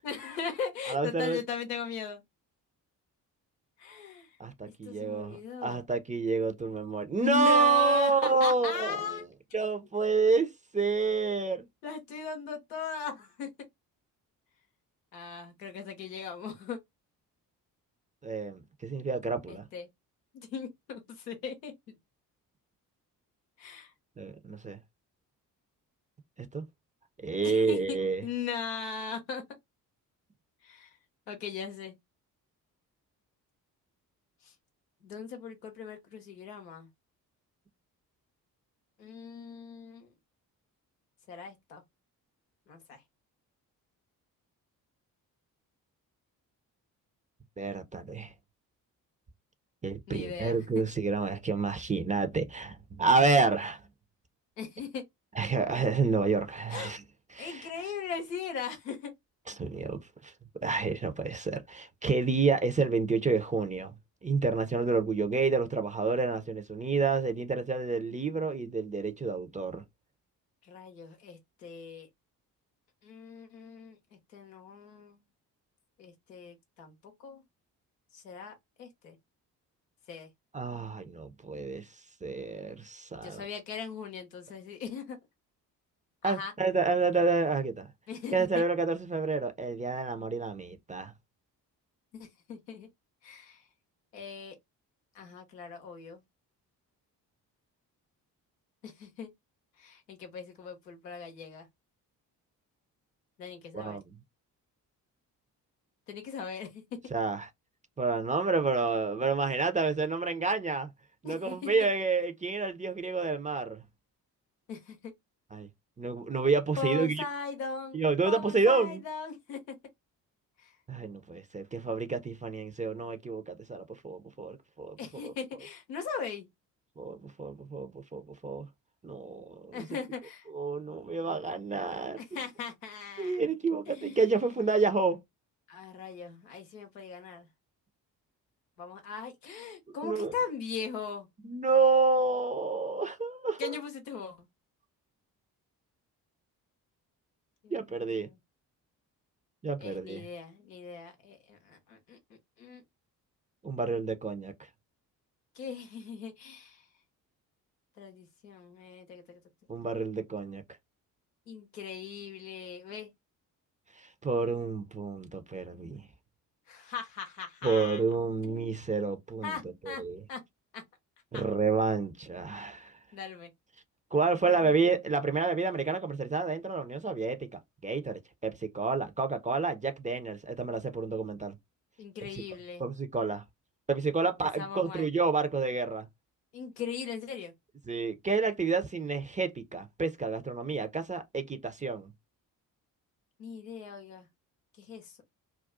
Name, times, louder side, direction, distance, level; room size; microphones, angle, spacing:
voice 1, 0.0-2.2 3.8-4.3 4.8-5.8 7.2-9.2 11.8-13.5 15.1-16.8 19.5-19.9 20.3-21.7 23.6-23.9 27.4-29.4 30.6-30.9 31.3-31.9 34.4-34.5 35.0-36.9 39.0-40.1 41.3-41.8 42.7-43.0 50.1-50.8 54.6-55.0 56.7-57.0 57.4-59.1 70.6-72.1 73.0-74.0 74.3-75.2 76.0-77.4 78.1-79.2 80.1-80.3 83.1-85.2 86.2-86.5 88.1-88.6 92.1-92.9 93.2-93.6 94.1-94.6 95.1-96.2 98.8-99.3 99.8-101.7 103.4-104.0 106.1-106.8 111.2-111.7 114.7-115.1 116.8-118.0 118.2-119.7 120.6-120.7 125.0-126.5 129.7-130.5 132.2-133.4 133.9-134.2 135.7-137.5 138.8-141.3 143.6-144.5 147.6-147.8 148.2-148.4 149.8-152.8 155.6-156.8 158.0-159.4 161.5-163.1 166.7-168.0 168.4-168.7 169.4-170.0 170.3-170.4 170.7-170.8 171.3-171.4 173.1-173.5 174.6-174.7 182.0-182.8 184.6-185.1 186.5-187.5 193.4-194.3 194.8-195.2, left 6 dB, 90° left, 0.7 m, -39 dB
voice 2, 0.9-1.4 4.4-9.2 9.5-10.5 10.7-11.6 18.2-19.7 24.2-24.8 26.4-26.6 27.2-28.2 47.6-48.3 49.8-53.8 55.4-57.0 57.3-57.7 59.5-60.3 60.6-63.9 64.2-69.8 80.5-81.9 82.2-83.4 86.2-87.9 88.3-91.1 103.7-104.2 107.1-107.5 108.0-110.9 111.2-113.8 115.5-115.7 116.0-117.2 117.9-119.0 120.9-125.0 125.2-125.3 127.0-128.7 129.0-129.9 130.5-132.2 133.2-135.2 139.9-140.3 141.4-143.8 147.7-148.3 149.6-150.3 153.6-154.5 159.7-160.6 164.0-166.1 167.6-169.6 169.8-170.2 171.3-172.9 174.1-181.6 182.2-182.3 182.8-183.4 183.9-186.1 187.9-192.1, right 4 dB, 15° right, 0.5 m, -29 dB
2.4 x 2.3 x 3.6 m
hypercardioid pair, 40°, 49 cm